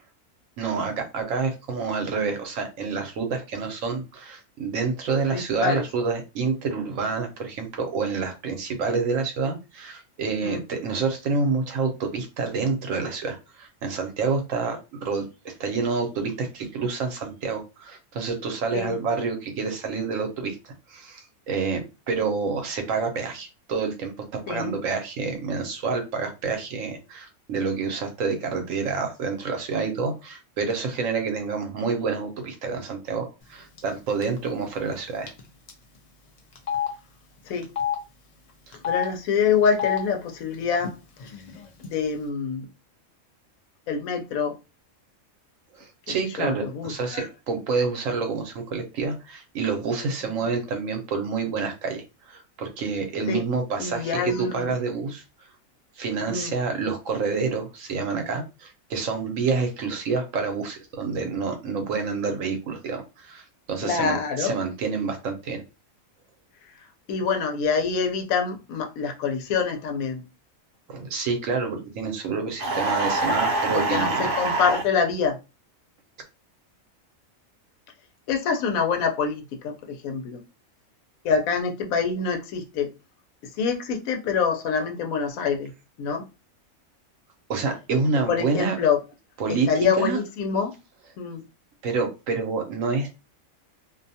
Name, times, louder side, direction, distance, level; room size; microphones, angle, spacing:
voice 1, 0.6-15.2 15.6-35.3 38.7-38.8 45.8-55.2 56.0-65.6 70.9-74.3 87.5-88.8 89.4-89.7 90.0-90.2 91.8-93.2, right 4 dB, 70° right, 1.0 m, -28 dB
voice 2, 5.3-5.8 10.4-10.6 18.7-19.0 24.5-24.8 37.5-37.7 38.8-41.0 41.9-42.7 43.9-44.6 46.1-47.3 53.3-53.4 53.8-54.7 56.3-56.5 63.8-64.6 67.1-70.2 73.7-75.4 78.3-80.4 81.2-82.9 83.6-85.7 86.0-86.3 88.3-89.0 89.7-90.7 91.2-91.4, left 6 dB, 85° left, 1.0 m, -25 dB
Telephone, 33.8-34.0 34.2-34.4 35.3-35.4 35.7-35.8 36.6-36.9 37.6-38.0 38.7-39.1 39.7-40.0 40.8-40.9 41.2-41.9, left 9 dB, 65° left, 0.4 m, -27 dB
sound 1, 72.6-74.9, right 2 dB, 55° right, 0.7 m, -25 dB
2.6 x 2.2 x 2.7 m
omnidirectional pair, 1.4 m